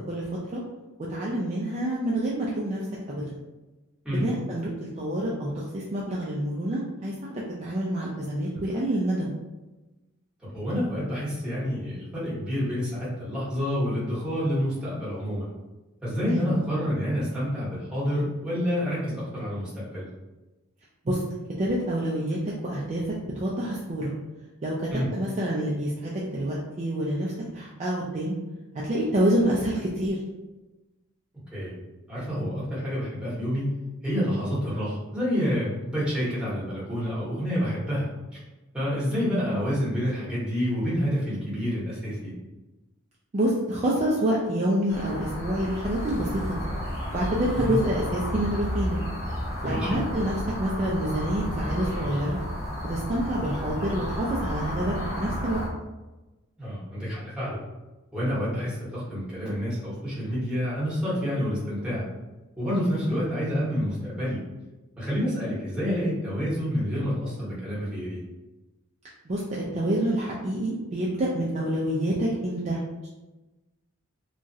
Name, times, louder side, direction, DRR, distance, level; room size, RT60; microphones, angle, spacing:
voice 1, 1.1-3.4 4.1-9.3 16.3-16.6 21.0-21.2 21.6-24.1 24.6-28.4 28.8-30.2 39.1-39.2 43.3-46.6 47.1-49.0 49.6-52.4 52.8-55.6 63.1-63.2 69.3-72.8, right 1 dB, 30° right, -5 dB, 0.4 m, -27 dB
voice 2, 10.5-15.5 16.0-20.1 24.9-25.1 31.5-31.8 32.1-33.7 34.0-38.4 38.7-42.3 47.5-47.8 49.6-50.0 56.6-57.6 58.1-62.0 62.6-64.4 65.0-68.2, equal, 5° right, -9 dB, 1.1 m, -28 dB
Twilight Ambience, 44.9-55.7, equal, 70° left, 0.9 m, -32 dB
2.9 x 2.4 x 2.6 m, 1.1 s
head